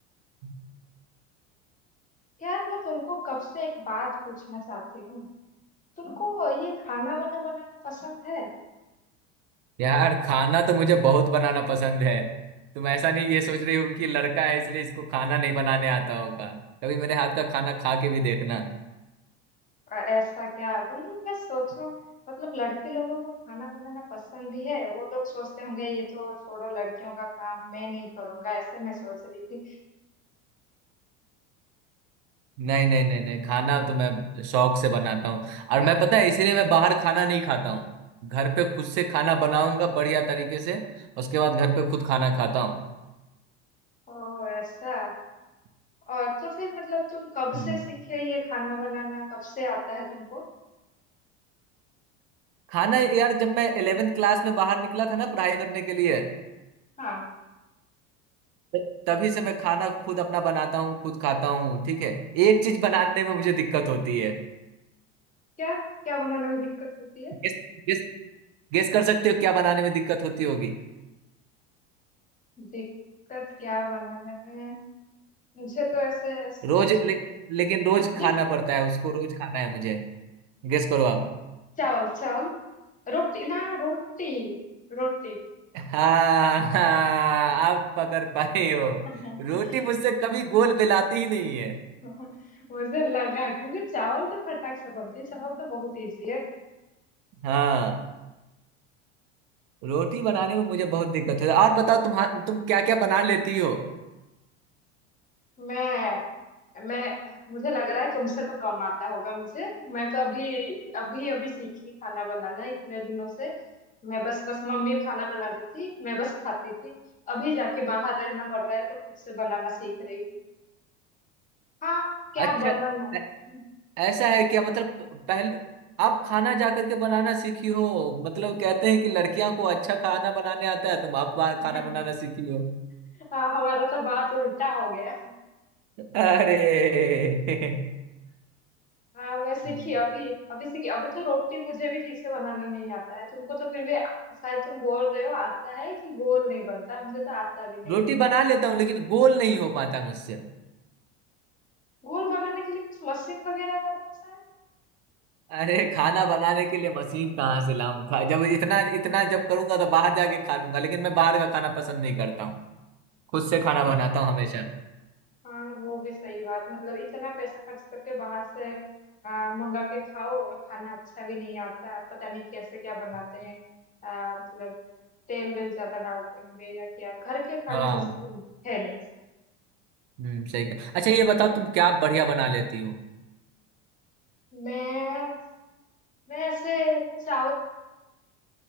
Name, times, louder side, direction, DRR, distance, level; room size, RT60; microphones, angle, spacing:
voice 1, 2.4-5.3 6.0-8.5 19.9-21.9 22.3-29.8 44.1-45.1 46.1-50.4 57.0-57.2 65.6-67.3 72.6-72.9 73.3-74.8 75.5-76.6 78.0-78.3 81.1-81.2 81.8-82.5 83.1-84.6 84.9-85.4 89.0-89.8 92.0-92.3 92.7-96.4 105.6-106.3 106.7-113.5 114.0-116.9 117.3-118.8 119.3-120.3 121.8-123.1 123.5-123.6 131.7-132.0 133.3-135.2 139.1-144.1 144.4-148.0 152.0-154.4 163.8-163.9 165.4-167.8 168.0-168.8 169.2-173.6 174.0-174.7 175.3-179.0 184.5-185.4 186.3-187.5, left 2 dB, 20° left, 1 dB, 1.0 m, -31 dB
voice 2, 9.8-12.3 12.8-18.7 32.6-37.8 38.2-40.8 41.2-42.8 47.5-47.8 52.7-56.2 58.7-64.4 67.4-67.6 67.9-68.0 68.7-70.7 76.6-77.2 77.5-80.0 80.6-81.2 85.7-89.0 89.4-91.8 97.4-98.0 99.8-103.8 122.4-122.7 123.1-123.2 124.0-125.6 126.0-132.7 136.1-137.9 139.7-139.9 147.9-150.4 155.5-162.6 163.3-164.7 177.7-178.2 180.2-183.0, right 7 dB, 60° right, 7 dB, 0.5 m, -24 dB
5.6 x 2.7 x 2.9 m, 1.0 s
hypercardioid pair, 90°, 36 cm